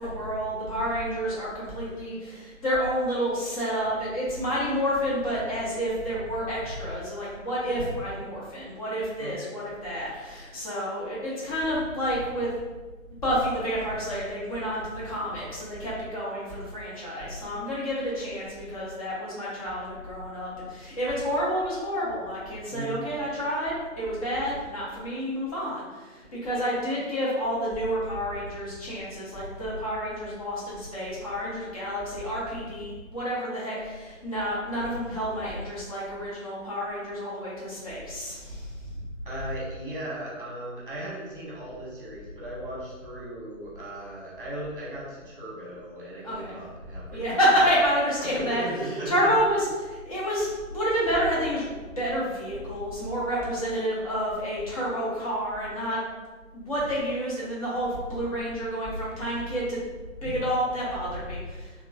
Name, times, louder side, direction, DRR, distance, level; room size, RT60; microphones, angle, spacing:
voice 1, 0.0-12.5 13.2-38.7 46.2-46.6 47.1-48.6 49.1-56.0 56.5-59.8 60.2-61.8, equal, 25° left, -7 dB, 1.0 m, -29 dB
voice 2, 9.2-9.5 22.7-23.0 39.2-47.4 48.2-49.3, right 1 dB, 40° right, -5 dB, 1.1 m, -37 dB
3.0 x 2.9 x 2.7 m, 1.3 s
figure-of-eight pair, 150°, 41 cm